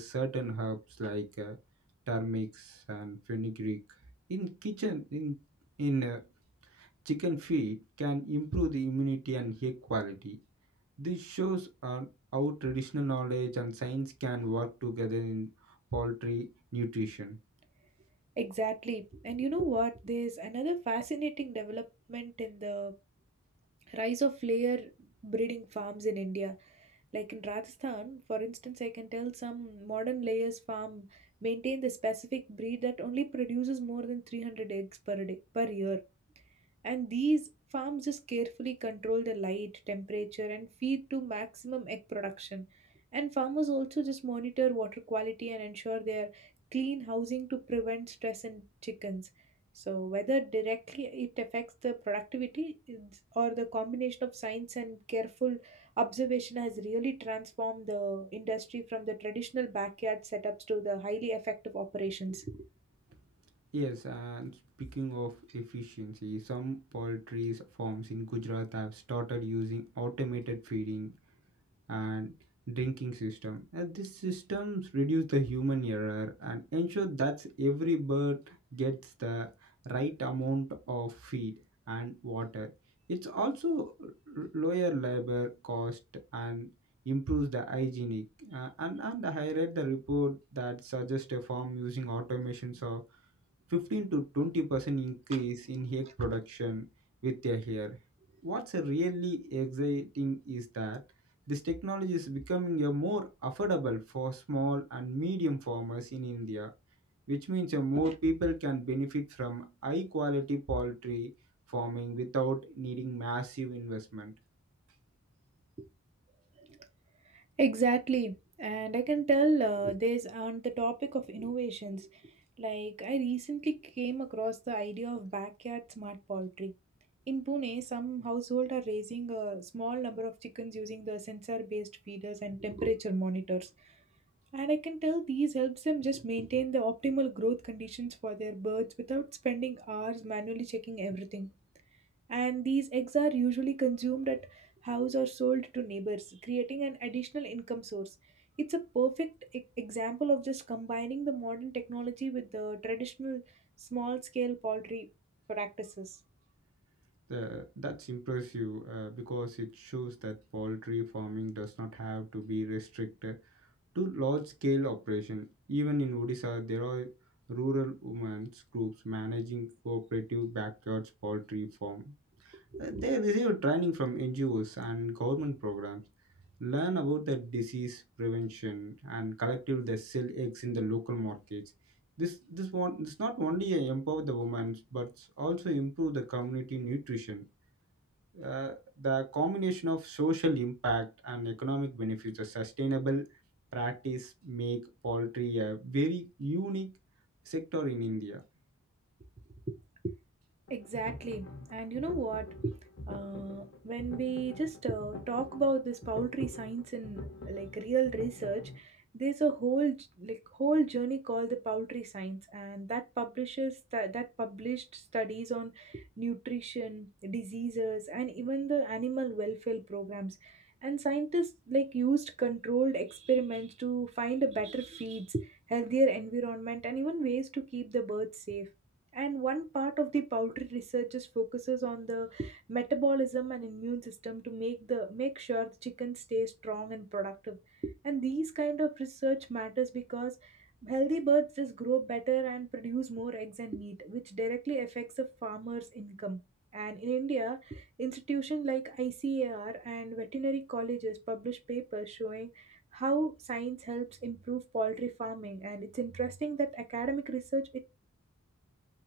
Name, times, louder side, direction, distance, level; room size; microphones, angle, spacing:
voice 1, 0.0-1.6 2.1-3.8 4.3-5.3 5.8-6.2 6.8-10.4 11.0-15.5 15.9-17.4 63.7-64.5 64.8-71.1 71.9-72.3 72.7-79.5 79.8-81.6 81.9-82.7 83.1-86.0 86.3-86.7 87.1-93.0 93.7-96.9 97.2-98.0 98.4-101.0 101.5-106.7 107.3-111.3 111.7-114.3 157.3-163.4 164.0-167.1 167.5-172.1 172.8-176.1 176.6-181.6 182.2-187.5 188.3-193.2 193.7-196.9 197.5-198.4, right 1 dB, 80° right, 0.6 m, -33 dB
voice 2, 18.4-22.9 23.9-24.9 25.2-26.6 27.1-31.1 31.4-36.0 36.8-37.5 37.7-42.6 43.1-49.2 49.8-62.6 108.0-108.1 117.6-122.1 122.6-126.7 127.3-133.7 134.5-141.5 142.3-148.1 148.6-153.4 153.9-155.1 155.5-156.1 172.7-173.1 200.7-202.7 203.1-207.2 207.4-228.7 229.1-237.6 237.8-240.4 240.8-246.4 246.7-257.8, right 4 dB, 30° right, 0.3 m, -33 dB
sound 1, 200.7-208.8, left 2 dB, 50° left, 0.6 m, -45 dB
2.9 x 2.8 x 2.4 m
head